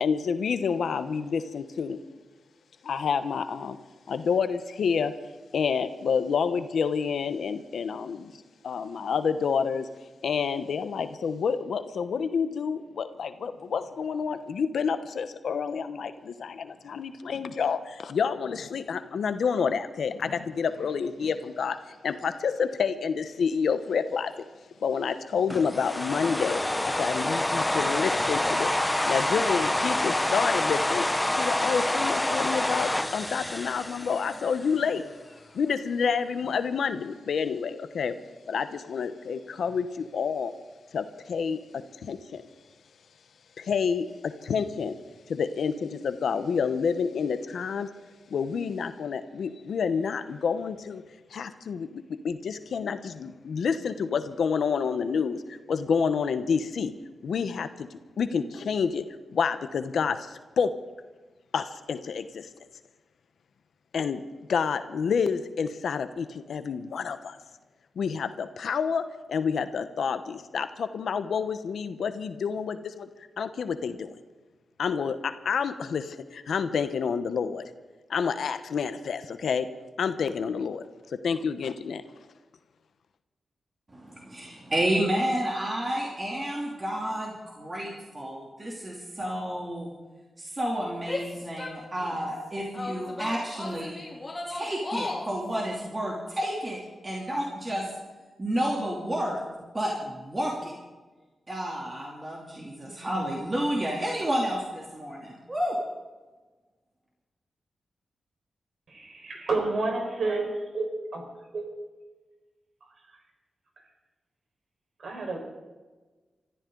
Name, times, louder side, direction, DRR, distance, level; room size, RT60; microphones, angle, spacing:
voice 1, 0.0-2.0 2.8-3.8 4.1-5.1 5.5-8.3 8.6-9.9 10.2-24.3 24.8-26.6 27.0-28.7 29.0-31.1 31.4-35.0 35.5-38.1 38.5-40.5 40.9-42.4 43.6-45.0 45.3-47.9 48.3-51.0 51.3-55.4 55.7-56.9 57.2-60.7 61.5-62.5 63.9-64.2 64.5-67.4 68.0-73.1 73.4-74.2 74.8-77.7 78.1-79.7 80.0-82.0, left 6 dB, 80° left, 10 dB, 0.9 m, -29 dB
sound 1, 25.5-34.7, left 1 dB, 10° left, 0.6 m, -27 dB
voice 2, 83.9-89.9 90.4-94.0 94.5-97.8 98.4-99.4 99.7-100.7 101.5-105.8, right 1 dB, 25° right, -3 dB, 2.9 m, -30 dB
Female speech woman speaking / Yell, 91.0-92.3 92.7-95.4, left 2 dB, 30° left, 3.0 m, -36 dB
voice 3, 108.9-110.5 110.7-110.8 111.5-111.6 115.0-115.4, right 3 dB, 65° right, 2 dB, 4.6 m, -29 dB
26.0 x 14.0 x 3.9 m, 1.3 s
wide cardioid pair, 100°, 0 cm